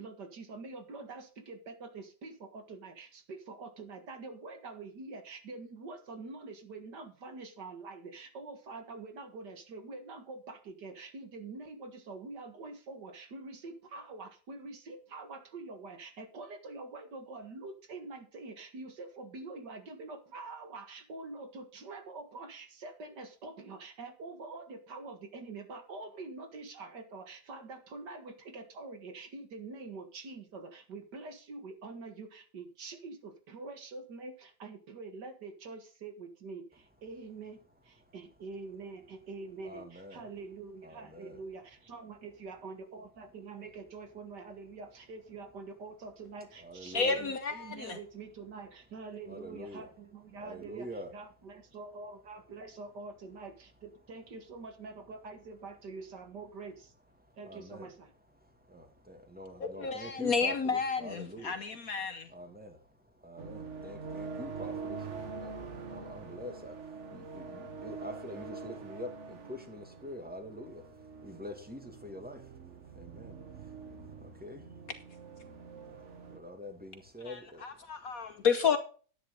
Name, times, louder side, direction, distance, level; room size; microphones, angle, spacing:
voice 1, 0.0-56.9 57.4-58.1, right 3 dB, 60° right, 2.2 m, -45 dB
voice 2, 39.6-40.3 40.8-41.4 46.6-47.2 49.3-49.9 50.4-51.1 57.2-57.9 58.3-61.6 62.3-74.9 75.4-78.5, left 1 dB, 5° right, 2.2 m, -46 dB
voice 3, 46.9-48.0 59.6-62.3 77.3-78.8, left 5 dB, 55° left, 1.2 m, -31 dB
sound 1, 63.4-76.4, right 5 dB, 40° right, 1.4 m, -45 dB
10.5 x 10.0 x 3.9 m
omnidirectional pair, 2.0 m